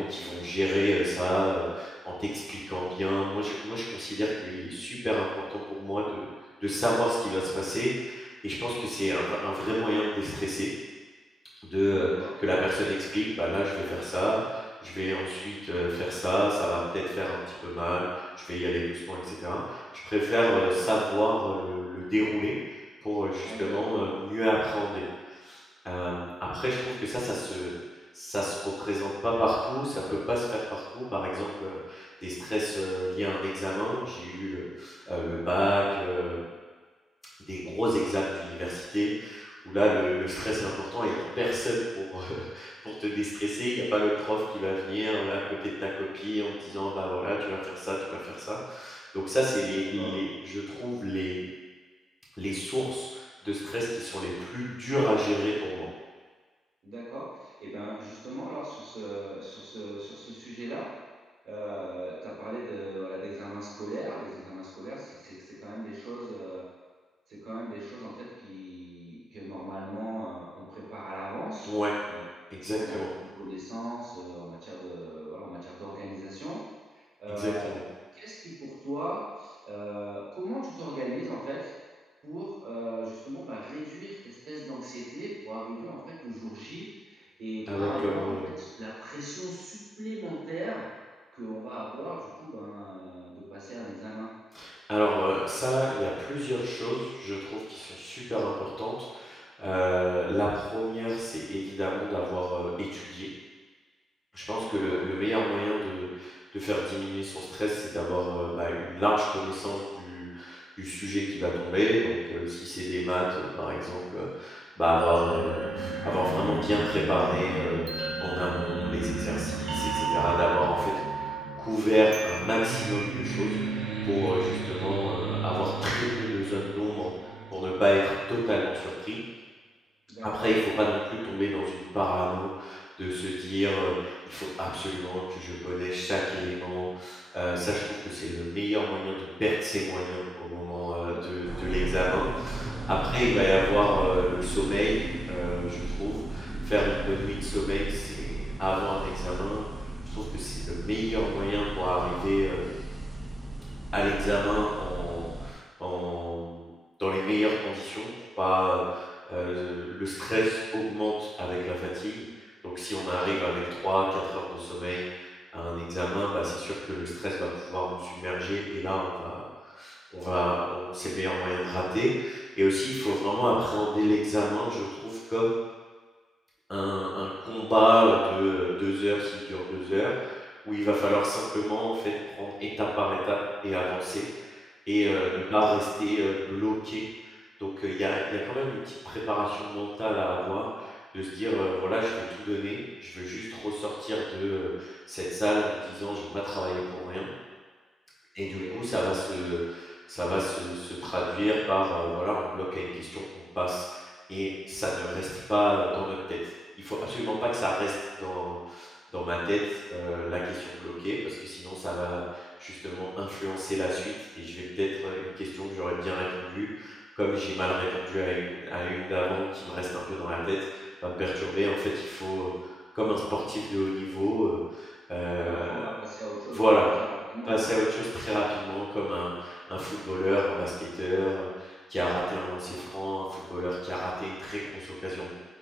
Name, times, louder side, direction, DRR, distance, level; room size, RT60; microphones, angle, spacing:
voice 1, 0.0-6.2 6.6-10.7 11.6-12.1 12.4-22.5 23.0-25.0 25.3-27.7 28.1-36.4 37.5-51.5 52.4-55.9 71.7-71.9 72.5-73.1 77.4-77.8 87.7-88.5 94.5-103.3 104.3-121.3 121.6-127.1 127.5-129.2 130.2-149.7 150.1-152.6 153.9-156.7 157.0-158.1 158.4-162.5 162.7-175.5 176.7-183.4 183.6-197.3 198.3-206.4 206.8-207.9 208.2-225.7 226.5-226.9 227.5-235.3, equal, 15° left, -7 dB, 1.3 m, -29 dB
voice 2, 11.9-12.3 20.4-20.9 23.4-24.1 39.7-40.0 49.6-50.2 56.8-60.9 61.4-66.6 67.3-71.7 72.1-72.2 72.6-73.0 73.4-76.6 76.9-77.8 78.1-81.7 82.2-90.8 91.3-94.3 104.5-105.0 130.1-130.6 141.0-141.2 143.2-143.6 163.0-163.5 180.9-181.2 185.2-185.6 198.4-198.8 225.4-227.7, right 1 dB, 70° right, -6 dB, 1.3 m, -39 dB
sound 1, 115.0-128.0, right 4 dB, 90° right, 0.5 m, -33 dB
sound 2, 141.4-155.5, right 2 dB, 15° right, 0.4 m, -35 dB
3.9 x 3.8 x 2.4 m, 1.4 s
cardioid pair, 85°, 0 cm